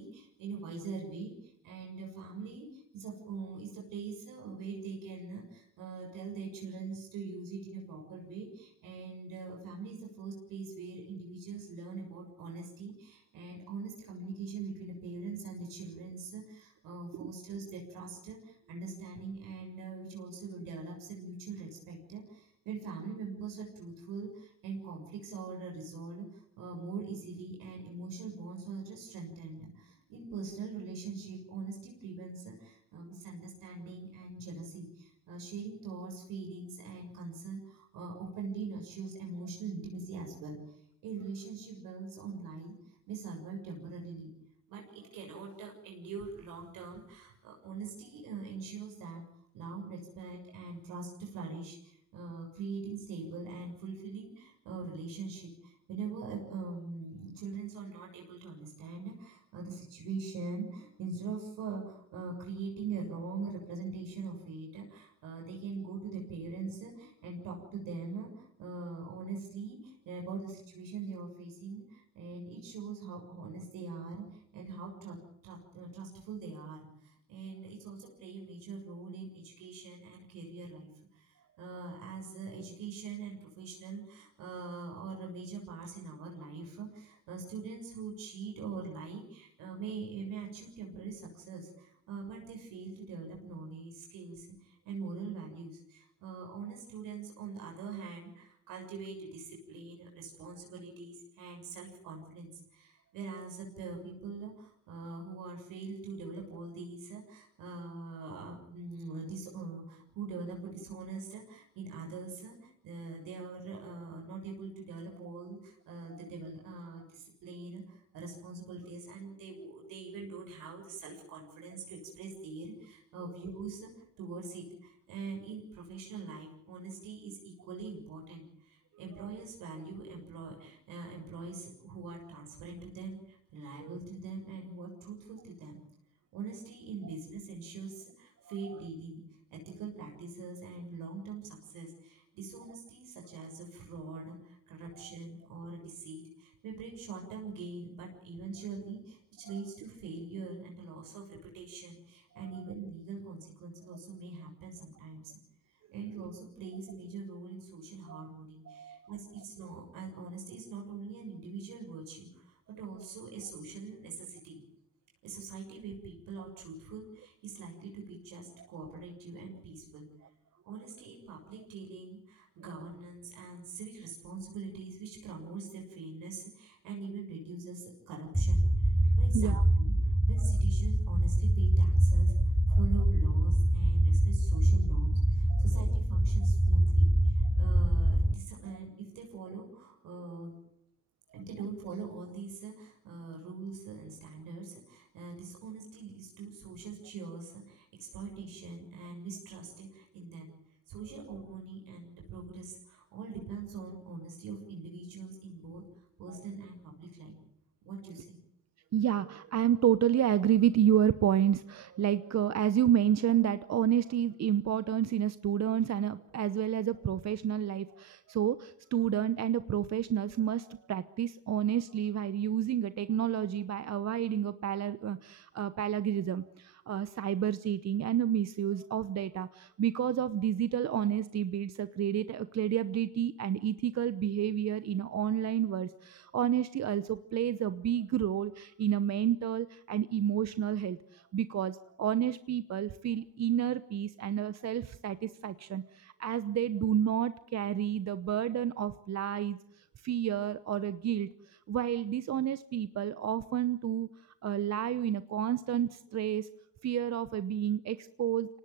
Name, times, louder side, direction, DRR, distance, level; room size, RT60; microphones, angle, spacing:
voice 1, 0.0-1.4 1.6-40.6 41.0-42.8 43.1-44.3 44.7-49.2 49.5-75.2 75.4-80.9 81.1-135.8 136.3-139.2 139.5-155.3 155.9-164.6 165.2-170.1 170.7-178.7 179.2-179.9 180.3-182.3 182.7-190.6 191.3-200.5 200.9-205.8 206.2-207.4 207.8-208.4, right 4 dB, 90° right, 0 dB, 6.9 m, -43 dB
voice 2, 158.7-159.0 179.3-179.6 185.5-185.6 208.9-249.6 250.0-254.1 254.4-256.5 256.8-258.6, right 10 dB, 55° right, 14 dB, 0.9 m, -30 dB
sound 1, 178.3-188.3, right 1 dB, 5° right, 1.3 m, -25 dB
24.5 x 18.5 x 9.3 m, 0.72 s
cardioid pair, 70°, 32 cm